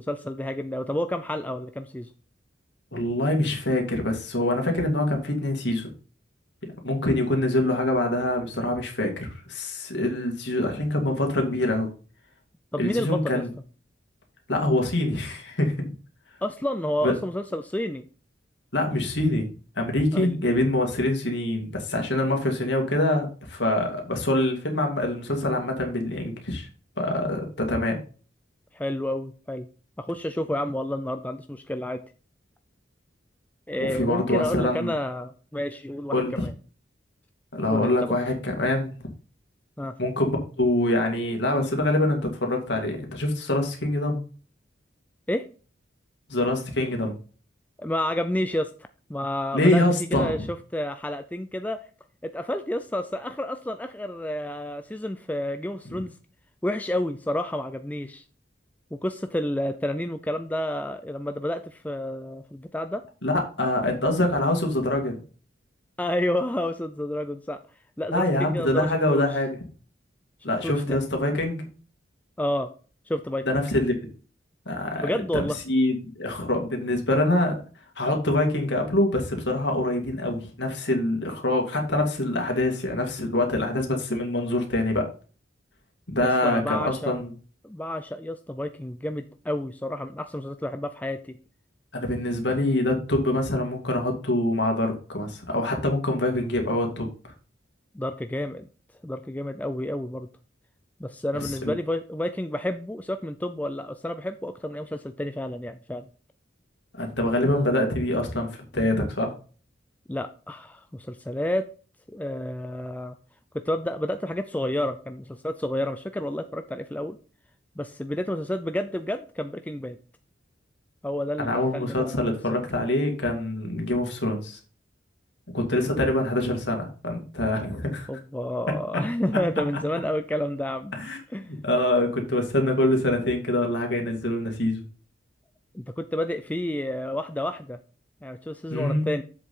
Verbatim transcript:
المسلسل ده هاجم قوي. طب هو كام حلقة ولا كام سيزون؟ والله مش فاكر، بس هو انا فاكر ان هو كان فيه اتنين سيزون. يعني ممكن يكون نزل له حاجة بعدها، بصراحة مش فاكر، بس السيزون عشان كان من فترة كبيرة أوي. طب مين السيزون البطل يا اسطى؟ كان، لا هو صيني. اصلا هو ب... اصلا مسلسل صيني؟ لا مش صيني، أمريكي، طيب. جايبين ممثلين صينيين بس عشان المافيا صينية وكده. ف بس هو الفيلم عم... المسلسل عامة بالإنجلش، فده تمام. حلو قوي، حلو. اخش اشوفه يا عم، والله النهارده ما عنديش مشكلة عادي. إيه وفي برضه ممكن اقول لك مثلا، انا؟ ماشي، قول واحد قول لي، كمان. لو قول أقول انت لك بقى. واحد كمان. ها. ممكن برضه يعني، لا بس ده غالبا أنت اتفرجت عليه. أنت شفت ذا لاست كينجدم؟ ايه؟ ذا لاست كينجدم. ما عجبنيش يا اسطى، ما ليه يا بدأت فيه كده، اسطى؟ شفت حلقتين كده اتقفلت يا اسطى. أصل اخر اصلا اخر سيزون في جيم اوف ثرونز وحش قوي صراحة، ما عجبنيش. وقصة التنانين والكلام ده لما بدأت في في البتاع ده. لا آه، انت قصدك على هاوس اوف ذا دراجون. ايوه هاوس اوف ذا دراجون، صح. لا لا لاست يا عم، كينجدم ده ده ده ما حاجه وده شفتوش. حاجه. لا شفتوش شفت يا ده. اسطى فايكنج؟ اه شفت ده فايكنج. نفس الليفل. آه، بجد والله. تمثيل، اخراج، بالنسبه لنا هحط فايكنج قبله، بس بصراحه قريبين قوي، نفس الاخراج، حتى نفس الاحداث، يعني نفس الوقت الاحداث بس من منظور تاني بقى. ده يا اسطى انا كان بعشق اصلا. بعشق يا اسطى فايكنج، جامد قوي صراحة، من احسن المسلسلات اللي بحبها في حياتي. انا بالنسبه لي ده التوب، مثلا ممكن احطه مع دارك مثلا، او حتى ممكن فايكنج يبقى هو التوب. دارك جامد. دارك جامد قوي قوي برضه. بس انا بس بالنسبة لي فاي- فايكنج بحبه، سواء من توب ولا لا، بس انا بحبه اكتر من اي مسلسل تاني فعلا، يعني فعلا. انت غالبا بدأت بيه اصلا في بدايتك، صح؟ لا، مسلسلات. آه كنت ببدأ بدأت بحاجات صغيرة، كان مسلسلات صغيرة مش فاكر والله اتفرجت عليه في الأول. بس بداية المسلسلات بجد بجد كان بريكنج باد. هو ده انا اللي اول دخلني بقى مسلسل مسلسلات. اتفرجت عليه كان جيم اوف ثرونز. كنت لسه تقريبا حداشر سنة، فانت. اوبا ده من زمان قوي الكلام ده يا عم. آه كنت بستنى كل سنتين كده ولا حاجة ينزلوا لنا سيزون. انت كنت بادئ فيه واحدة واحدة، يعني تشوف السيزون ورا مم. التاني.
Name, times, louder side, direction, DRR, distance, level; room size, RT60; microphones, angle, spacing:
voice 1, 0.0-2.1 12.7-13.4 16.4-18.1 20.1-20.4 28.7-29.7 30.0-32.0 33.7-36.5 37.7-38.1 39.8-39.9 45.3-45.5 47.8-48.7 49.1-49.8 50.1-51.8 52.2-56.1 56.6-58.2 58.9-63.0 66.0-67.6 68.0-69.2 70.6-71.0 72.4-72.7 73.1-73.5 75.0-75.6 86.4-87.2 87.6-91.2 97.9-98.7 99.0-100.3 101.0-106.1 110.1-111.7 112.1-113.2 113.5-117.2 117.8-120.0 121.0-122.4 128.1-130.9 131.3-131.5 135.7-137.8 138.2-139.2, left 1 dB, 10° left, 8 dB, 0.5 m, -30 dB
voice 2, 2.9-5.9 6.8-11.9 12.8-13.5 14.5-15.7 17.0-17.1 18.7-19.5 19.8-26.7 27.0-28.0 33.8-34.9 36.1-36.5 37.5-38.9 40.0-44.2 46.3-47.1 49.5-50.3 55.9-56.0 63.2-65.2 68.1-69.5 70.4-71.6 73.5-74.0 74.7-77.6 78.0-85.1 86.1-87.3 91.9-97.3 101.4-101.7 106.9-109.3 121.4-124.6 125.5-128.1 130.9-131.2 131.6-134.8 138.7-139.1, left 1 dB, 65° left, 3 dB, 2.4 m, -25 dB
7.6 x 6.8 x 3.8 m, 0.37 s
head